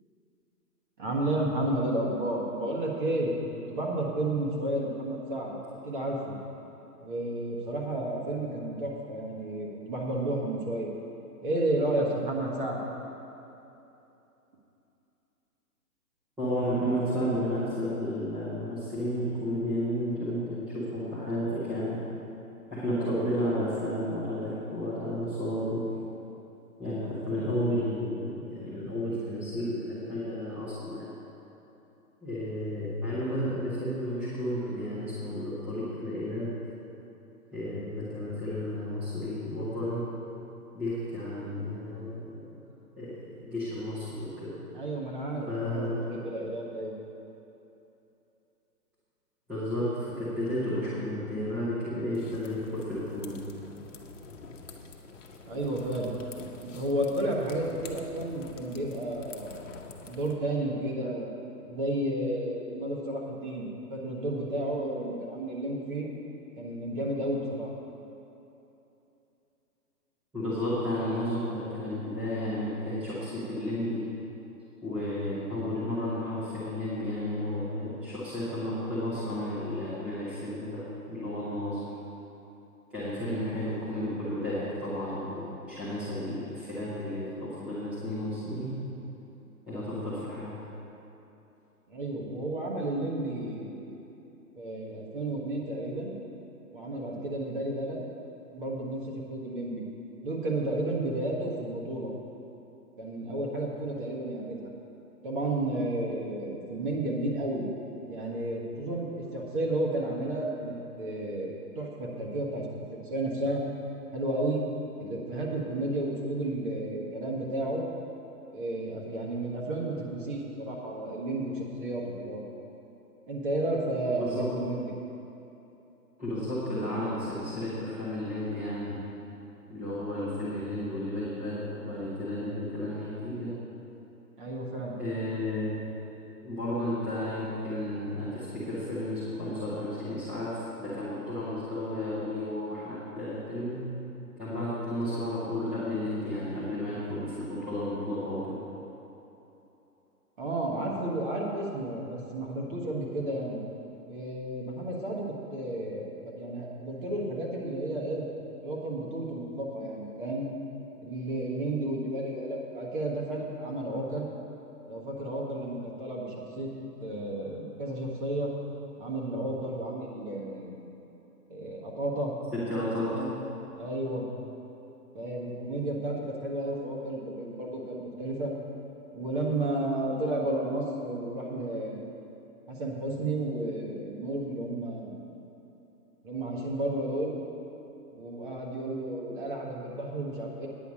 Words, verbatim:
عامل ايه يا محمد؟ إيه الاخبار؟ بقول لك ايه، كنت بحضر فيلم من شويه لمحمد سعد، اكيد عارفه. وبصراحه فيلم كان تحفه، يعني كنت بحضر دوحه من شويه. ايه رايك في محمد سعد؟ طبعا محمد سعد من أحسن الممثلين الكوميديانين اللي ممكن تشوفهم في حياتك يعني. احنا اتربينا على أفلامه وعلى ضحكه وعلى انتصاراته. يعني حتى من أول يعني من أول تمثيله كان حاجة عظمة يعني. إيه عامل برضه قبل فيلم مش كوميدي يعني اسمه الطريق إلى إيلات. إيه ده كان فيلم مصري وطني، بيحكي عن آه، آه، الجيش المصري وكده. ايوه، ما انا عارف عارف الطريق الى ايلات، ايوه. فبالظبط فكانت بدايته مش كوميدية، بعد كده إيه ابتدى يدخل في الكوميدي. ايوه فعلا. هو طلع في حاجات كتير اصلا، كان بيبقى دور تاني وكده، زي ناصر صلاح الدين. فاكر الدور بتاعه لما كان عامل الليمبي فيه؟ كان جامد قوي بصراحه. بالظبط يعني الناظر كان البداية، يعني بداية شخصية الليمبي، وأول مرة نعرف فيها الليمبي يعني، والشخصية كان مقتبسة من ال- من الفيلم ده اللي هو الناظر. كان فيلم حلو كوميدي في البداية طبعا، ومش هننسى الإفيهات اللي لو فضلنا سنين وسنين هي هتفضل في حياتنا. ايوه، وهو عمل الليمبي في ألفين واثنين تقريبا، وعمل بعد كده اللي بالي بالك برضه بنفس شخصية الليمبي. دول كانوا تقريبا بداياته في البطولة، كان أول حاجة بطولة تقريبا يعملها. طبعا آه، فيلمين جامدين قوي، يعني خصوصا الشخصية اللي هو كان عاملها كانت آه، تحفة. التركيبة بتاعت الشخصية نفسها حلوة قوي. الإفيهات والكوميديا وأسلوب الكلام بتاعه، آه، يعني من الأفلام اللي ما تتنسيش بصراحة، الليمبي وشخصياته بصراحة. أنت إيه رأيك في أفلام بالظبط. الليمبي؟ بالظبط ده عمل سلسلة أفلام الليمبي يعني، اللي هو الفيلم الليمبي واللي بالي بالك وبعد كده الليمبي تمانية جيجا. أيوه فعلا. آه، برضه انت يمكن هتفتكر فيلم اسمه خمسة وخمسين إسعاف، ده كان بطولة مزدوجة ليه هو وأحمد حلمي. كان بعد الناظر على طول قبل الليمبي يعني، قبل ما يدخل في البطولة المطلقة وكده. اه عارف ال- عارف اسمه، بس ما حضرتوش قبل كده يعني. إيه، محمد سعد كنت إيه، ب- يعني حضرت له الحاجات اللي هي ايه، اللي هو كان بطولته المطلقه، يعني فاهم. اللي- الليمبي واللي بالي بالك، بعد كده دخل عمل عوكل. لو فاكر عوكل لما كان طالع بشخصيه، آه، كذا شخصيه. عامل عوكل وعامل آه، آه، قطاطه. ست لقطات. فاهم. ايوه. فالكوميديا بتاعته كانت حلوه قوي في عوكل، برضه كانت مختلفه. ولما طلع بره مصر وراح حسن حسني ونور، اللي هم اللي هم عايشين بره دول، وقعد يقول له القلعه جنب البحر ومش عارف ايه.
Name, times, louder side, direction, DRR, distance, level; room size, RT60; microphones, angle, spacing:
voice 1, 1.0-3.3 3.7-5.6 5.8-6.4 7.0-10.9 11.4-12.8 44.7-46.9 55.5-56.1 56.6-59.5 60.1-61.3 61.7-66.1 66.6-67.7 91.9-94.0 94.5-96.2 96.7-98.0 98.5-99.8 100.2-102.1 103.0-104.7 105.2-107.7 108.1-113.6 114.1-114.6 115.0-117.8 118.5-122.4 123.3-124.9 134.4-135.0 150.4-153.6 154.1-158.3 158.6-160.5 161.0-164.3 164.9-166.7 167.0-168.5 169.0-170.8 171.5-172.3 173.1-173.4 173.7-174.3 175.1-178.5 179.1-182.0 182.7-185.3 186.2-187.4 188.1-190.7, right 1 dB, 30° right, -2 dB, 1.5 m, -32 dB
voice 2, 16.4-22.0 22.7-25.8 26.8-31.1 32.2-36.5 37.5-40.0 40.7-42.6 43.0-44.5 45.5-46.1 49.5-53.7 70.3-74.0 74.8-81.8 82.9-88.7 89.7-90.5 124.2-124.5 126.2-129.0 129.7-133.5 135.0-135.7 136.4-143.8 144.4-148.6 172.5-173.1, left 1 dB, ahead, -14 dB, 0.9 m, -32 dB
sound 1, 52.1-60.4, left 4 dB, 50° left, 1.0 m, -47 dB
9.5 x 5.7 x 8.4 m, 3.0 s
hypercardioid pair, 155°, 47 cm